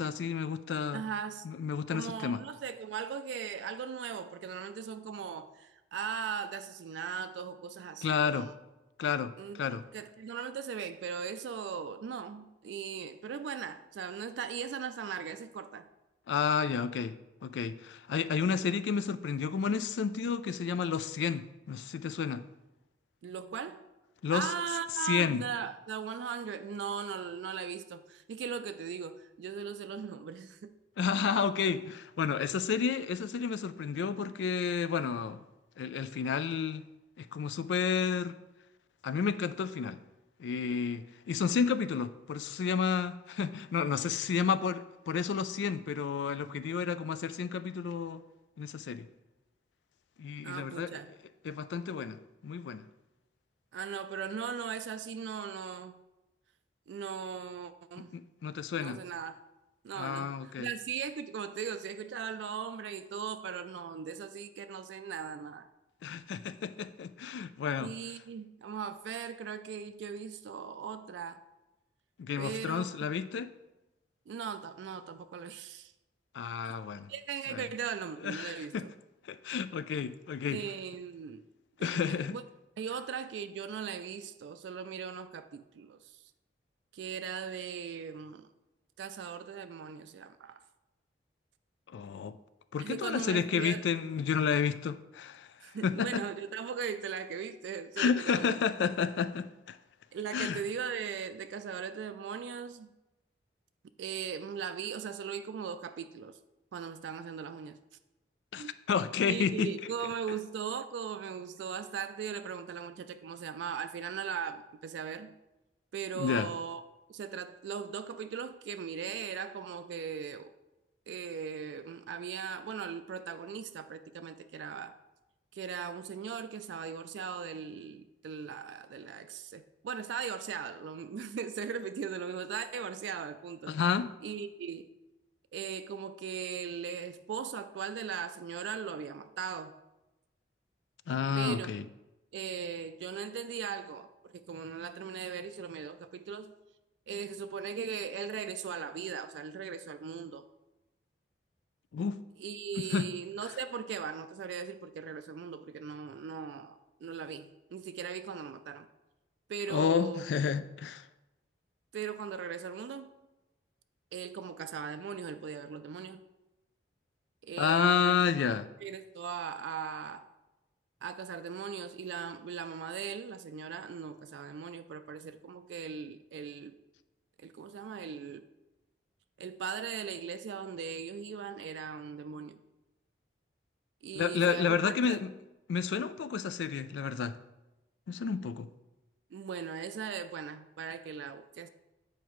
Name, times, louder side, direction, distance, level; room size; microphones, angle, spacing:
voice 1, 0.0-1.0 1.4-2.4 8.0-8.5 9.0-9.3 9.6-9.8 16.3-17.1 17.4-22.4 24.2-24.5 25.0-25.4 31.0-35.4 35.8-36.8 37.2-38.3 39.0-40.0 40.4-48.2 48.6-49.1 50.2-50.9 51.4-52.8 58.1-59.0 60.0-60.7 66.0-67.9 72.2-73.5 76.3-77.1 77.5-77.6 78.2-78.8 79.3-80.6 81.8-82.4 91.9-92.4 92.7-95.5 95.8-96.3 98.0-99.8 100.3-100.6 108.5-109.7 116.2-116.5 133.7-134.1 141.1-141.8 151.9-152.2 152.9-153.1 159.7-161.0 167.6-168.7 184.2-185.3 185.7-187.4 188.1-188.7, left 6 dB, 85° left, 0.3 m, -31 dB
voice 2, 0.9-1.5 1.9-8.6 9.4-15.9 23.2-23.8 24.3-30.7 50.4-51.1 53.7-56.0 56.9-58.1 58.8-59.4 59.8-65.7 67.8-71.4 72.4-72.9 74.3-75.9 77.1-78.9 80.5-81.4 81.8-82.4 82.8-86.2 86.9-88.5 89.0-90.6 92.8-93.8 95.6-98.5 100.1-102.9 104.0-106.4 106.7-107.8 108.6-108.7 109.2-115.3 115.9-116.8 117.1-120.5 121.1-125.0 125.5-133.8 134.2-134.9 135.5-139.7 141.4-141.7 142.3-146.5 147.1-150.4 152.4-158.9 159.5-160.2 161.9-163.1 164.1-166.2 167.4-168.2 168.8-170.3 171.0-176.8 177.4-178.4 179.4-182.6 184.0-185.2 189.3-191.7, right 7 dB, 90° right, 0.3 m, -39 dB
8.1 x 4.6 x 3.1 m
head